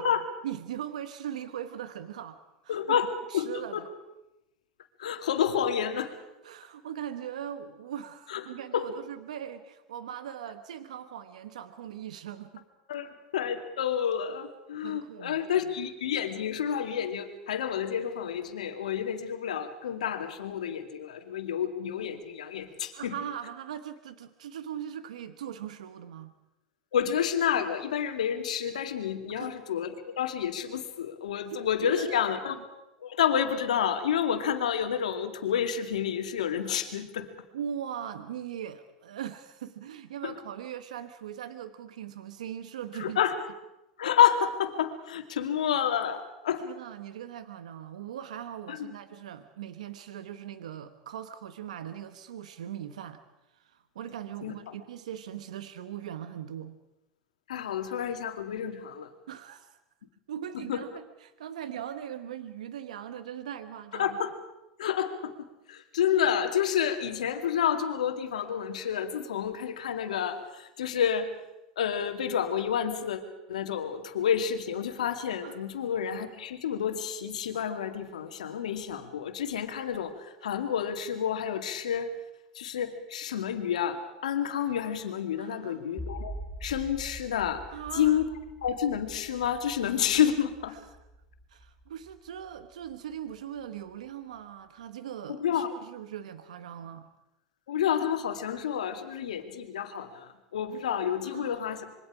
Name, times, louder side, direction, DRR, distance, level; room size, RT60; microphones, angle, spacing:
voice 1, 0.4-2.4 2.6-3.0 3.3-3.9 6.4-12.6 14.8-15.7 22.9-26.3 29.3-29.5 31.8-32.6 37.5-43.2 46.6-53.2 53.5-56.8 59.3-59.8 60.3-64.2 75.4-75.6 85.4-85.8 87.7-88.2 91.5-97.1 101.2-101.6, right 9 dB, 85° right, 10 dB, 1.2 m, -40 dB
voice 2, 2.7-3.8 5.0-6.1 8.3-8.4 8.7-8.9 12.9-23.1 26.9-32.6 33.0-37.3 40.2-40.3 43.0-43.4 44.0-46.7 48.7-48.9 54.4-54.5 57.5-59.1 60.7-60.8 63.9-64.3 64.8-65.3 65.7-71.3 71.8-73.2 73.5-82.1 82.5-86.3 86.6-87.6 87.9-88.3 88.6-90.8 95.3-95.7 97.7-101.9, left 8 dB, 90° left, 6 dB, 2.3 m, -29 dB
sound 1, 86.0-93.2, equal, 5° right, 4.0 m, -44 dB
26.5 x 23.0 x 4.9 m, 0.94 s
hypercardioid pair, 100°, 4 cm